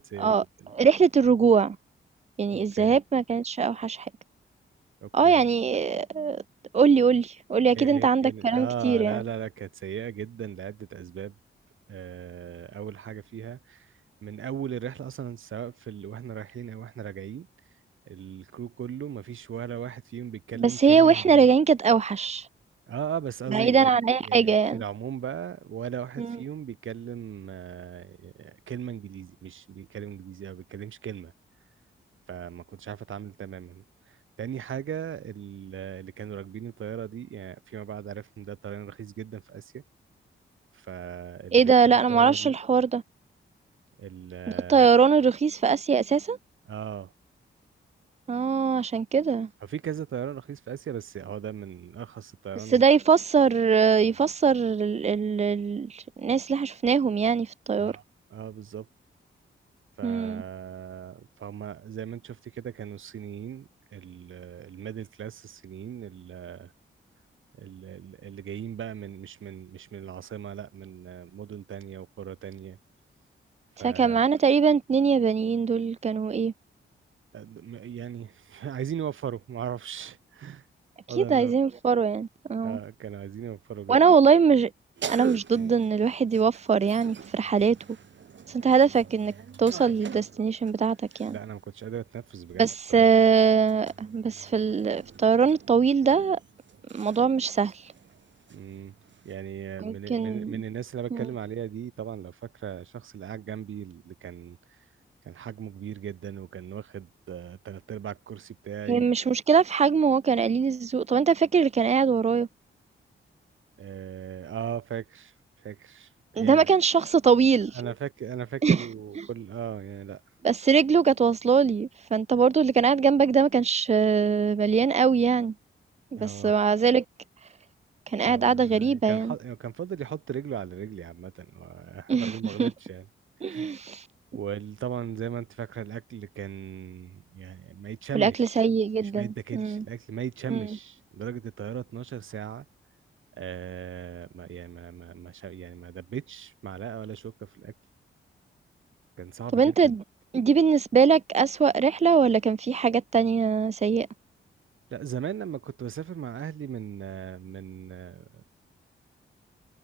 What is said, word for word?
اه، رحلة الرجوع، يعني اوكي. الذهاب ما كانتش اوحش حاجة. اه اوكي. يعني، آه، قولي قولي قولي، اكيد انت هي عندك كانت كلام كتير اه لا يعني. لا لا كانت سيئة جدا لعدة اسباب. آه اول حاجة فيها، من اول الرحلة اصلا، سواء في ال... واحنا رايحين او واحنا راجعين، الكرو كله مفيش ولا واحد فيهم بيتكلم بس هي كلمة واحنا انجليزي. راجعين كانت اوحش، اه اه بس بعيدا قصدي عن اي حاجة يعني في يعني. العموم بقى ولا واحد مم. فيهم بيتكلم آه كلمة انجليزي، مش بيتكلم انجليزي او بيتكلمش كلمة. فما كنتش عارف اتعامل تماما. تاني حاجة، ال- اللي كانوا راكبين الطيارة دي، يعني فيما بعد عرفت ان ده طيران رخيص جدا في آسيا. فاللي ايه ده؟ بيركب لا، انا الطيارة معرفش دي الحوار ده. ال ده الطيران الرخيص في اسيا اساسا؟ اه اه، عشان كده. هو في كذا طيران رخيص في آسيا، بس هو ده من أرخص بس الطيران. ده يفسر يفسر ال... ال... ال... الناس اللي احنا شفناهم يعني في الطيارة. اه اه بالظبط. ف مم. فهم زي ما انت شفت كده كانوا الصينيين، الميدل كلاس الصينيين، ال- ال- اللي جايين بقى من مش من مش من العاصمة، لا من مدن تانية وقرى تانية. ف كان معانا تقريبا اتنين يابانيين، دول كانوا ايه؟ يعني عايزين يوفروا، معرفش. اكيد والله عايزين يوفروا يعني، اه. اه كانوا عايزين يوفروا وانا جدا. والله مش انا مش ضد ان الواحد يوفر يعني في رحلاته، بس انت هدفك انك توصل للديستنيشن بتاعتك يعني. لا انا ما كنتش قادر اتنفس بجد في بس الطيارة. آه، بس في ال- في الطيران الطويل ده الموضوع مش سهل. مم. يعني من من ممكن. من الناس اللي انا مم. بتكلم عليها دي، طبعا لو فاكرة الشخص اللي قاعد جنبي، اللي كان كان حجمه كبير جدا، وكان واخد آه، تلات ارباع الكرسي هي بتاعي. مش مشكلة في حجمه، هو كان قليل الذوق. طب انت فاكر اللي كان قاعد ورايا؟ اه آه، فاكر فاكر ده ما يعني. كانش شخص طويل، انا فاكر انا فاكر وكل اه يعني لا. بس رجله كانت واصله لي. فانت برضو اللي كان قاعد جنبك ده ما كانش آه، مليان قوي يعني، بس هو مع ذلك كان قاعد هو قاعدة غريبة كان يعني. حط... كان فاضل يحط رجله على رجلي عامة. هو الراجل ما غلطش يعني. وطبعا زي ما انت فاكرة الأكل كان يعني ما والأكل يتشمش. سيء مش ما جدا. يتاكلش، مم. الأكل ما مم. يتشمش درجة الطيارة اتناشر ساعة. آه ما يعني ما ما ما شا... يعني ما دبتش معلقة ولا شوكة في الأكل. كان صعب طب انت جدا. دي بالنسبة لك أسوأ رحلة ولا كان في حاجات تانية سيئة؟ لا زمان لما كنت بسافر مع أهلي من آه من آه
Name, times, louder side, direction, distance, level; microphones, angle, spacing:
voice 1, 0.0-0.7 2.5-3.0 5.0-5.4 7.8-11.3 11.9-21.5 22.9-23.9 24.2-31.6 32.3-39.8 40.7-42.6 44.0-44.9 46.7-47.1 49.6-52.8 57.8-58.0 58.3-58.9 59.9-66.7 67.5-72.8 73.8-74.3 77.3-80.7 81.1-81.5 82.6-84.0 91.3-93.1 98.5-98.9 99.2-105.0 105.2-109.0 113.8-116.7 117.7-120.3 126.1-126.7 128.2-133.0 133.4-133.8 134.3-138.7 139.0-142.7 143.4-147.7 149.2-149.7 154.9-158.4, right 9 dB, 80° right, 2.4 m, -37 dB
voice 2, 0.7-1.8 2.4-4.1 5.1-6.4 6.7-9.2 20.6-22.5 23.5-24.8 26.2-26.4 41.5-43.0 44.7-46.4 48.3-49.5 52.7-57.9 60.0-60.4 73.8-76.5 81.2-82.8 83.9-84.7 85.1-87.8 88.5-89.3 89.6-91.3 92.6-96.4 96.9-97.7 99.8-100.6 101.1-101.3 108.9-112.5 116.4-117.8 118.6-118.8 120.4-125.5 126.1-127.0 128.1-129.3 132.1-132.3 132.6-132.7 133.4-134.0 138.1-139.8 140.5-140.7 149.5-150.0 150.3-154.1, right 6 dB, 35° right, 0.6 m, -22 dB
sound 1, 85.0-91.5 92.5-99.4, right 7 dB, 65° right, 3.5 m, -43 dB
cardioid pair, 80°, 20 cm